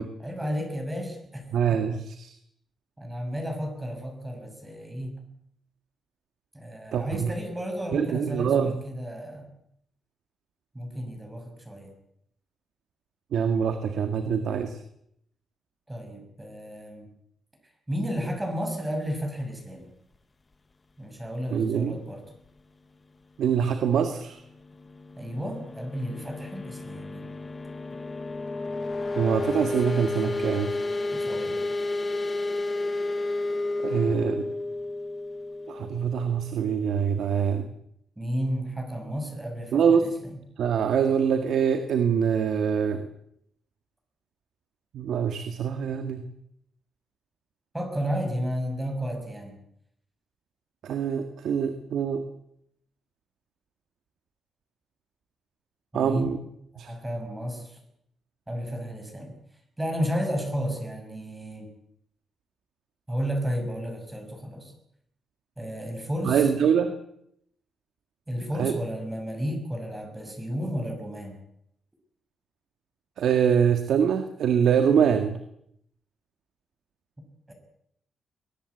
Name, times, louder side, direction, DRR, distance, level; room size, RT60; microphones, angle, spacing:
voice 1, 0.2-1.8 3.0-5.2 6.5-9.5 10.7-11.9 15.9-17.1 17.9-19.9 21.0-22.2 25.2-27.2 31.1-31.6 38.2-40.4 47.7-49.6 55.9-56.3 56.8-57.8 58.5-59.4 59.8-61.7 63.1-64.7 65.6-66.5 68.3-71.4 77.5-77.6, equal, 10° right, 4 dB, 6.3 m, -32 dB
voice 2, 1.5-2.3 6.9-7.3 7.9-8.7 13.3-14.8 21.5-22.0 23.4-24.4 29.2-30.7 33.8-34.5 35.7-37.7 39.7-40.1 40.6-43.1 44.9-46.2 50.8-52.2 55.9-56.4 56.8-56.9 66.2-66.9 68.6-68.7 73.2-75.4, right 7 dB, 80° right, 7 dB, 1.9 m, -24 dB
sound 1, 24.6-37.1, left 2 dB, 25° left, 1.1 m, -32 dB
23.0 x 19.0 x 8.2 m, 0.73 s
wide cardioid pair, 140°, 0 cm